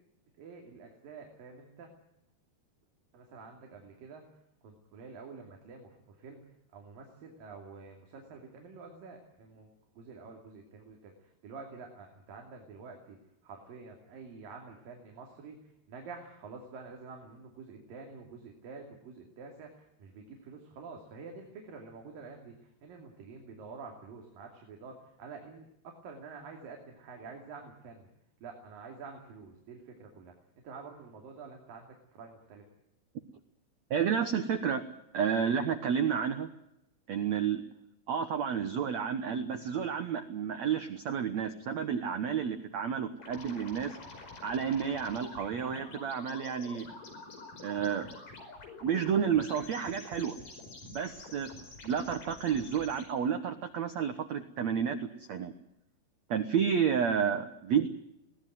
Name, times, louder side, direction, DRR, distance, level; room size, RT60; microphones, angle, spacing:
voice 1, 0.4-1.9 3.1-4.3 4.6-6.4 6.7-13.2 13.4-15.6 15.9-28.1 28.4-30.3 30.6-32.6, right 4 dB, 55° right, 2 dB, 4.2 m, -48 dB
voice 2, 33.9-34.8 35.1-36.5 37.1-37.6 38.1-44.0 44.4-46.9 47.6-48.1 48.8-50.4 50.8-51.5 51.8-55.5 56.3-57.9, right 7 dB, 80° right, 9 dB, 1.5 m, -31 dB
sound 1, 43.2-53.0, left 3 dB, 50° left, 6.6 m, -48 dB
22.0 x 18.5 x 9.4 m, 0.83 s
omnidirectional pair, 5.0 m